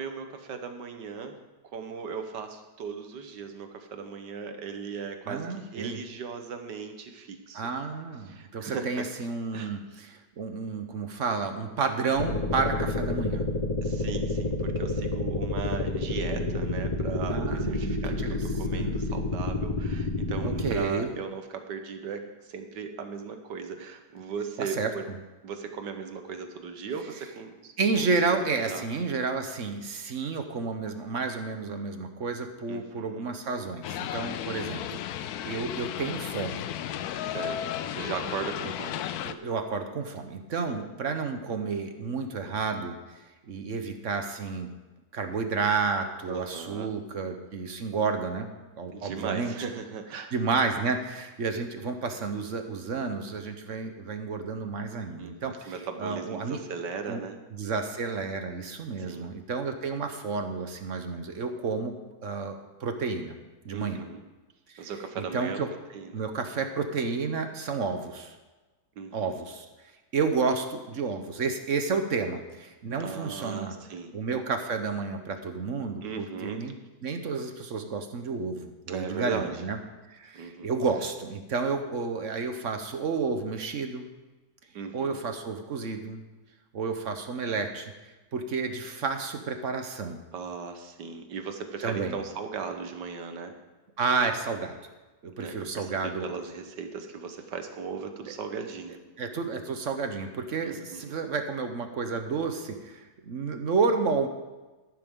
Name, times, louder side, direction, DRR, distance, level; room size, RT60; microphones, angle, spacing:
voice 1, 0.0-1.4 1.6-7.7 8.2-9.1 9.5-9.7 13.8-25.1 25.4-28.8 32.7-33.3 37.2-39.0 40.7-40.8 46.3-46.9 48.9-50.3 55.2-57.4 59.1-59.3 63.7-64.2 64.8-65.6 65.9-66.2 69.0-69.5 73.0-74.1 76.0-76.7 78.9-79.7 80.3-80.7 84.7-85.2 90.3-93.5 95.3-99.0 100.6-101.2, right 6 dB, 85° right, 6 dB, 1.7 m, -37 dB
voice 2, 5.3-6.0 7.5-13.4 17.3-18.0 18.3-18.4 18.7-19.1 20.4-21.1 24.6-24.9 27.8-36.6 39.2-44.7 45.1-48.5 48.8-49.5 50.3-55.7 56.0-56.6 57.1-57.2 57.5-61.9 62.2-63.3 63.6-64.0 64.7-64.9 65.2-65.7 66.1-68.3 69.1-69.7 70.1-73.7 74.1-76.7 77.0-79.8 80.1-84.1 84.9-86.2 86.7-87.9 88.3-90.2 91.8-92.2 94.0-94.8 95.2-96.3 99.2-104.3, right 4 dB, 50° right, 7 dB, 1.1 m, -31 dB
sound 1, 12.1-20.8, left 2 dB, 25° left, 1.0 m, -29 dB
sound 2, 33.8-39.3, left 10 dB, 70° left, 1.0 m, -34 dB
13.5 x 12.0 x 3.7 m, 1.2 s
omnidirectional pair, 1.8 m